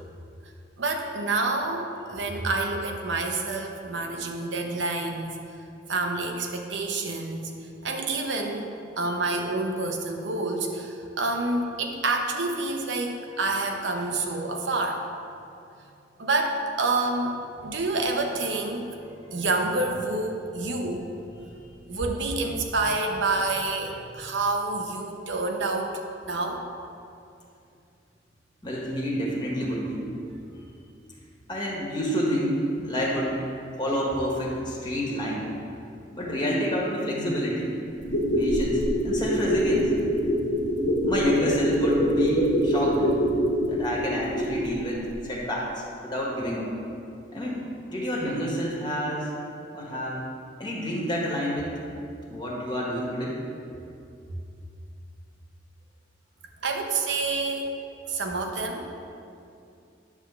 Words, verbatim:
But now, when I look at myself managing deadlines, family expectations, and even uh, my own personal goals, um, it actually feels like I have come so far. But um, do you ever think younger wo- you would be inspired by how you turned out now? Well, he definitely would be. I used to think life would follow a perfect straight line, but reality taught me flexibility, patience, and self resilience. My younger self would be shocked that I can actually deal with setbacks without giving up. I mean, did your younger self has or have any dreams that align with what you are doing today? I would say some of them.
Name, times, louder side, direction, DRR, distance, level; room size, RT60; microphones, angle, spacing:
voice 1, 0.8-5.4 5.9-7.5 7.8-8.7 9.0-15.0 16.2-18.8 19.3-21.1 21.9-26.6 56.6-57.7 58.1-58.9, right 3 dB, 90° right, 3 dB, 0.9 m, -28 dB
voice 2, 28.6-30.0 31.5-33.4 33.8-35.5 36.1-37.7 38.3-39.9 41.0-43.0 43.6-46.7 47.3-47.6 47.9-49.3 49.7-50.2 50.6-51.7 52.3-53.4, equal, 25° left, -4 dB, 1.5 m, -28 dB
sound 1, 37.9-44.8 45.1-45.2, equal, 85° left, 1.7 m, -24 dB
9.9 x 3.6 x 6.9 m, 2.6 s
head